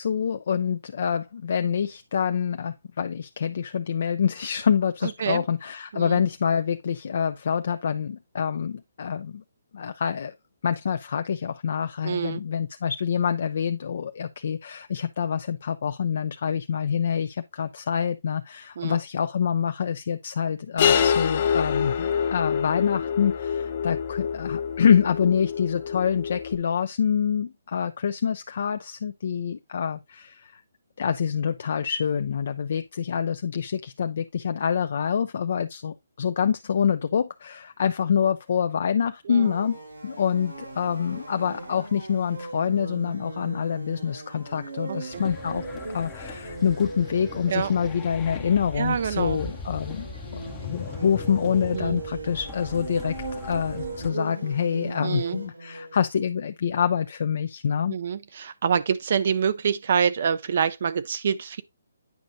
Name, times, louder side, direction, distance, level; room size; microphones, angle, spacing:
voice 1, 0.0-9.4 9.7-10.3 10.6-30.6 31.0-50.4 50.7-58.0, left 7 dB, 60° left, 0.5 m, -26 dB
voice 2, 12.0-12.4 18.8-19.0 39.3-39.5 44.9-45.2 47.5-47.7 48.7-49.4 51.7-52.0 55.0-55.4 57.9-61.6, right 7 dB, 55° right, 0.5 m, -26 dB
sound 1, 20.8-26.6, left 7 dB, 40° left, 1.4 m, -26 dB
sound 2, 39.4-56.0, right 3 dB, 85° right, 4.5 m, -38 dB
sound 3, 45.1-54.1, left 5 dB, 15° left, 0.7 m, -40 dB
9.3 x 5.0 x 2.6 m
figure-of-eight pair, 145°, 0 cm